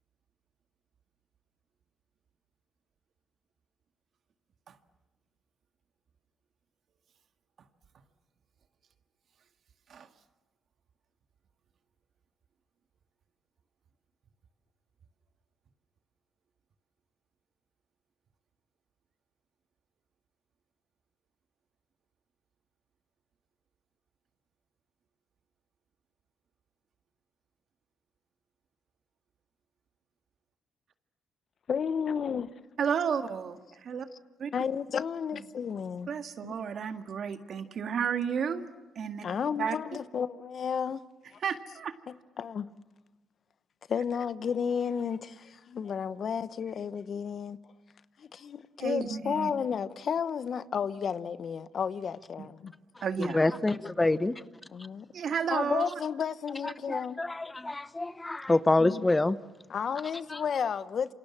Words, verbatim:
Greetings. Hello. Hello. How you doing this evening? Bless the Lord. I'm great. Thank you. How are you? And I'm wonderful. Well, uh, could not get in, and but I'm glad you were able to get in. I can't get Carolyn up. Carolyn's not. Oh, you got to make me up. Oh, you got Carolyn. Oh, yeah. Blessings, lady. Mm-hmm. Yeah, hello. Oh, blessings, blessings, you, Carolyn. Hope all is well. All is well. Good to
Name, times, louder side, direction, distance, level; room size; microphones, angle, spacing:
voice 1, 31.7-32.5 34.5-36.1 36.4-36.5 39.2-41.0 41.3-41.4 42.4-42.7 43.9-47.6 48.2-52.7 54.0-54.2 54.7-55.1 55.5-57.2 58.8-59.0 59.7-61.1, left 7 dB, 55° left, 1.0 m, -32 dB
voice 2, 32.8-34.1 34.4-34.5 35.3-35.4 36.1-38.6 39.0-39.2 39.6-39.8 41.4-41.9 48.8-49.5 52.4-52.5 53.0-53.4 55.1-56.0 56.9-57.0, right 7 dB, 60° right, 1.9 m, -32 dB
voice 3, 53.2-54.4 56.6-59.4 60.3-60.4, left 2 dB, 15° left, 0.8 m, -27 dB
28.0 x 26.0 x 7.4 m
cardioid pair, 90°, 0 cm